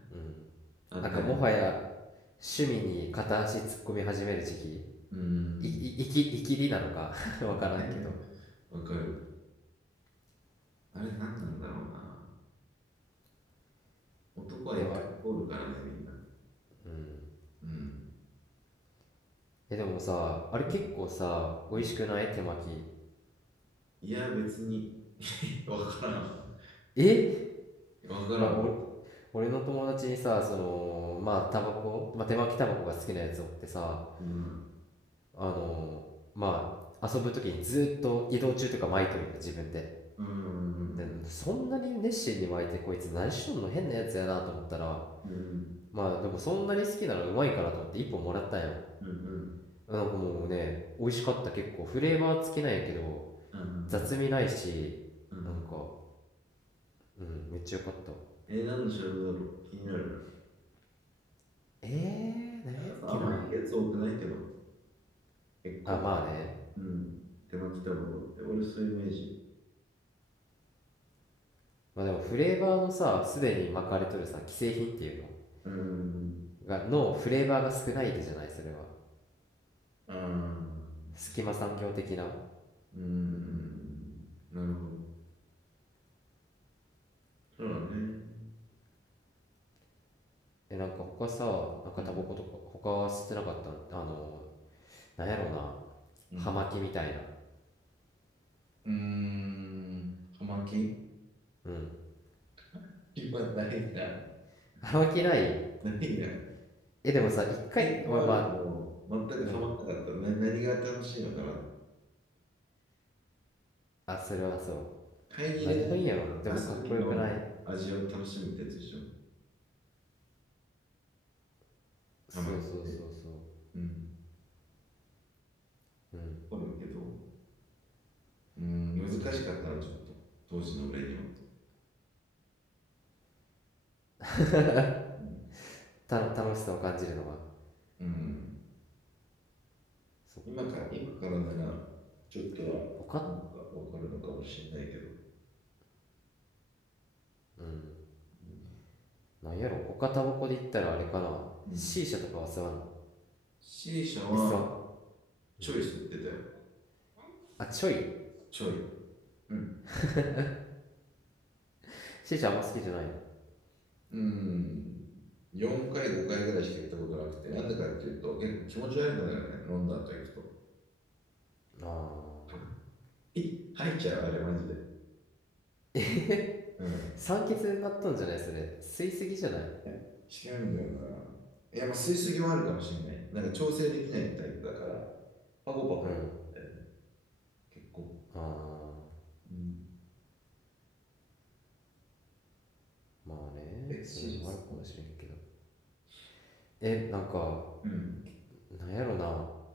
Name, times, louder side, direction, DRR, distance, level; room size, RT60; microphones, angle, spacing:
voice 1, 0.1-0.5 1.1-1.8 2.4-4.8 5.6-7.8 14.8-15.0 16.8-17.3 19.7-22.8 27.0-27.4 28.4-28.7 29.0-34.0 35.3-36.0 36.4-36.6 37.0-39.8 41.0-45.0 45.9-48.8 49.9-53.2 53.9-54.9 55.5-55.9 57.2-57.8 58.1-58.2 61.8-63.5 65.9-66.5 72.0-75.3 76.6-78.9 81.1-82.3 90.7-92.2 92.8-94.4 94.9-95.7 96.4-97.2 101.6-101.9 104.8-105.6 107.0-108.4 109.4-109.6 114.1-114.9 115.6-117.4 122.3-123.4 126.1-126.4 129.2-129.4 134.2-134.9 135.5-135.8 136.1-137.4 143.1-143.2 147.6-147.9 149.4-151.4 151.8-152.8 154.5-154.6 155.6-155.7 157.7-158.0 159.9-160.5 161.8-163.2 171.8-172.6 175.9-176.4 176.8-179.7 186.0-186.3 188.3-189.1 193.3-195.3 196.3-196.5 196.8-197.6 198.7-199.4, left 1 dB, 20° left, 2 dB, 0.7 m, -33 dB
voice 2, 0.9-1.4 2.5-2.6 5.1-5.8 7.5-8.1 8.4-9.2 10.9-12.3 14.4-14.9 15.2-16.2 17.6-18.0 20.7-20.8 21.7-21.9 24.0-24.9 25.2-26.8 28.0-28.6 34.2-34.6 40.2-41.2 45.2-45.7 49.0-49.5 53.5-54.1 55.3-55.7 58.5-60.2 62.8-64.4 65.6-66.0 66.8-67.1 67.5-69.3 75.6-76.4 80.1-81.4 82.9-85.0 87.6-88.6 92.0-92.2 96.3-96.6 98.8-100.1 100.4-101.0 103.1-104.3 105.8-106.4 107.2-107.3 107.8-111.6 115.3-117.3 117.7-119.1 122.3-123.0 123.7-124.0 126.5-127.2 128.5-130.0 130.5-131.2 135.2-135.4 138.0-138.5 140.4-141.8 142.3-142.8 143.5-145.1 148.4-148.7 151.7-151.9 153.6-154.6 155.6-156.4 157.2-157.5 158.5-158.8 159.5-159.7 164.1-165.2 165.5-170.5 172.5-172.7 173.3-174.8 176.8-177.2 179.8-179.9 180.3-181.3 181.7-185.1 185.7-186.2 186.5-186.8 187.7-188.1 189.5-189.8 193.9-194.8 196.1-196.3 197.8-198.2, equal, 30° right, -2 dB, 1.9 m, -36 dB
10.5 x 4.8 x 4.1 m, 1.0 s
head